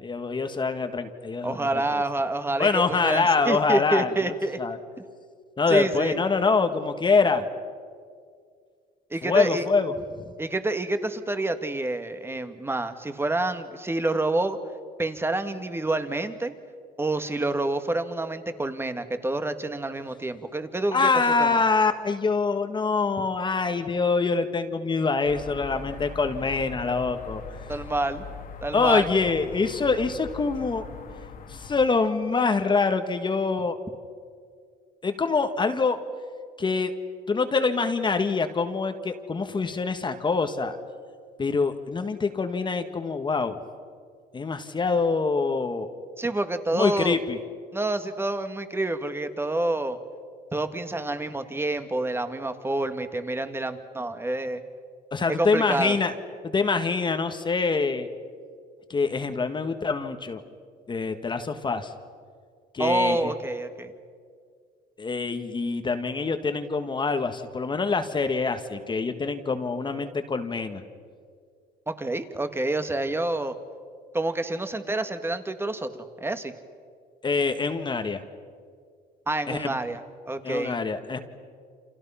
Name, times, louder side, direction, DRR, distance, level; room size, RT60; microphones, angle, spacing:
voice 1, 0.0-1.8 2.6-4.3 4.6-4.8 5.6-7.4 9.2-10.3 20.9-27.4 28.7-30.8 31.5-33.8 35.0-36.0 36.6-36.9 37.3-40.8 41.4-43.6 44.3-45.9 46.7-47.4 55.1-56.1 56.4-58.1 58.9-60.4 60.9-61.9 62.7-63.3 65.0-70.8 77.2-78.2 79.5-79.7 80.4-81.2, left 4 dB, 25° left, 7 dB, 1.6 m, -25 dB
voice 2, 1.4-4.6 5.7-6.2 9.1-9.7 10.4-14.6 15.0-16.5 17.0-21.1 21.4-21.6 27.7-28.2 28.6-29.1 46.2-47.2 47.7-50.0 50.5-54.6 55.3-56.0 62.8-63.9 71.9-73.6 74.1-76.5 79.3-80.8, right 2 dB, 15° right, 9 dB, 1.8 m, -28 dB
sound 1, 25.2-31.8, left 5 dB, 55° left, 2.5 m, -41 dB
29.5 x 28.0 x 5.7 m, 2.1 s
cardioid pair, 110°, 17 cm